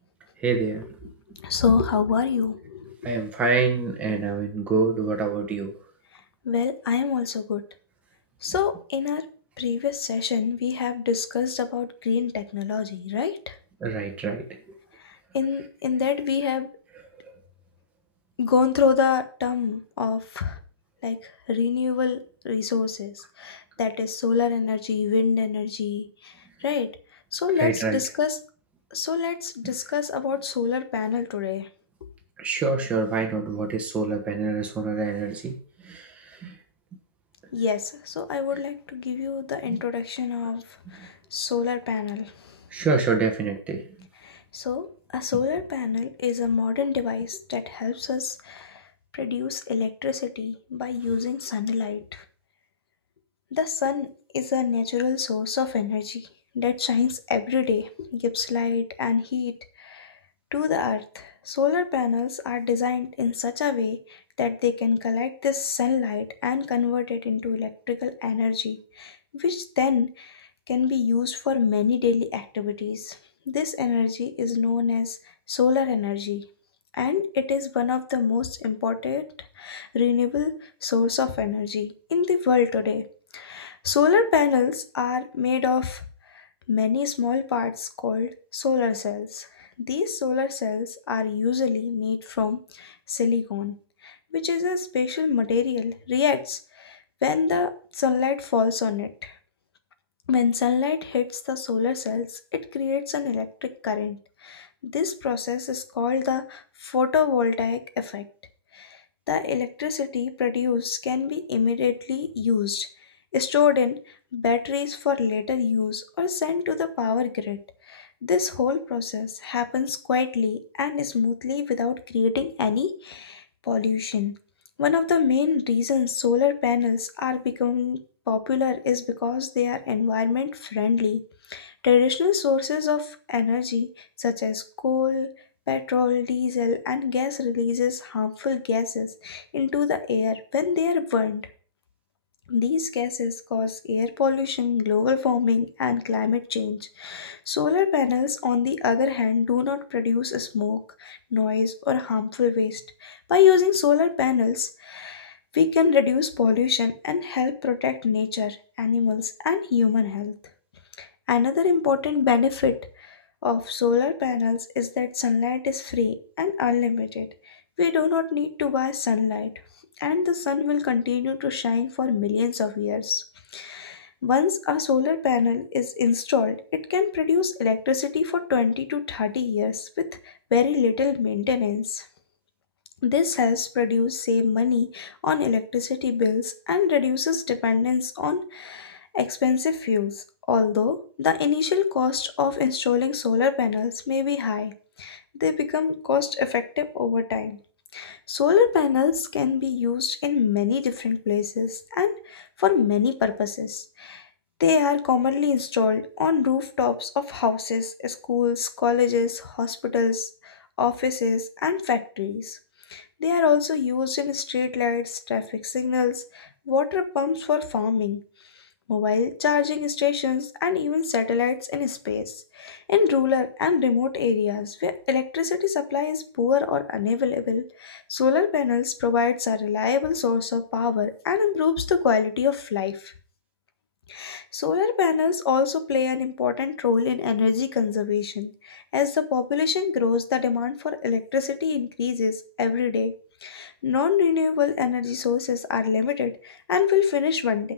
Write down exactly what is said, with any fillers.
Hey there. So, how are you? I am fine and I'm in good. What about you? Well, I am also good. So, in our previous session, we have discussed about green technology, right? Right, right. In in that we have gone through the term of like renewable resources, that is solar energy, wind energy, right? So, Right, let's right. discuss so let's discuss about solar panel today. Sure, sure. Why not? What is solar panel and solar energy? Yes, so I would like to give you the introduction of solar panel. Sure, sure, definitely. So, a solar panel is a modern device that helps us produce electricity by using sunlight. The sun is a natural source of energy that shines every day, gives light and heat to the earth. Solar panels are designed in such a way that they can collect this sunlight and convert it into electrical energy, which then can be used for many daily activities. This energy is known as solar energy, and it is one of the most important renewable source of energy in the world today. Solar panels are made of many small parts called solar cells. These solar cells are usually made from silicon, which is a special material reacts when the sunlight falls on it. When sunlight hits the solar cells, it creates an electric current. This process is called the photovoltaic effect. The electricity produced can be immediately used, stored in batteries for later use, or sent to the power grid. This whole process happens quietly and smoothly without creating any pollution. One of the main reasons solar panels are becoming popular is because they are environment friendly. Traditional sources of energy such as coal, petrol, diesel and gas releases harmful gases into the air when they are burned. These gases cause air pollution, global warming, and climate change. Solar panels, on the other hand, do not produce smoke, noise, or harmful waste. By using solar panels, we can reduce pollution and help protect nature, animals, and human health. Another important benefit of solar panels is that sunlight is free and unlimited. We do not need to buy sunlight, and the sun will continue to shine for millions of years. Once a solar panel is installed, it can produce electricity for twenty to thirty years with very little maintenance. This helps produce save money on electricity bills and reduces dependence on expensive fuels. Although the initial cost of installing solar panels may be high, they become cost effective over time. Solar panels can be used in many different places and for many purposes. They are commonly installed on rooftops of houses, schools, colleges, hospitals, offices, and factories. They are also used in street lights, traffic signals, water pumps for farming, mobile charging stations, and even satellites in space. In rural and remote areas where electricity supply is poor or unavailable, solar panels provides a reliable source of power and improves the quality of life. Solar panels also play an important role in energy conservation. As the population grows, the demand for electricity increases every day. Non renewable energy sources are limited and will finish one day.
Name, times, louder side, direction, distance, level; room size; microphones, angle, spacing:
voice 1, 0.4-0.8 3.0-5.7 13.8-14.8 27.6-28.0 29.6-29.7 32.4-35.6 35.8-36.5 39.7-39.8 42.7-43.8, right 4 dB, 10° right, 1.3 m, -26 dB
voice 2, 1.4-3.1 6.4-7.6 8.4-9.2 9.6-13.6 15.0-16.7 18.4-20.6 21.0-21.2 21.5-22.2 22.4-26.3 26.6-26.9 27.3-28.4 28.9-31.7 37.5-40.6 40.9-42.3 44.2-44.9 45.1-48.8 49.1-52.2 53.5-54.1 54.3-56.3 56.5-59.5 59.8-60.1 60.5-70.4 70.7-73.2 73.5-75.2 75.5-76.4 77.0-79.2 79.6-83.0 83.3-86.0 86.7-93.7 94.0-97.7 97.9-99.3 100.3-102.3 102.7-104.2 104.4-108.2 108.7-109.0 109.3-112.9 113.3-114.0 114.3-117.6 117.9-124.3 124.8-128.0 128.3-131.2 131.5-135.3 135.7-141.4 142.5-160.3 161.0-162.7 163.0-163.1 163.4-167.3 167.8-169.5 170.0-173.2 173.5-176.5 176.9-179.9 180.2-182.0 183.0-194.7 195.0-197.6 197.9-204.2 204.6-212.6 212.9-218.2 218.9-233.1 234.1-243.1 243.4-247.7, left 6 dB, 75° left, 1.6 m, -24 dB
9.3 x 5.4 x 7.5 m
hypercardioid pair, 170°, 13 cm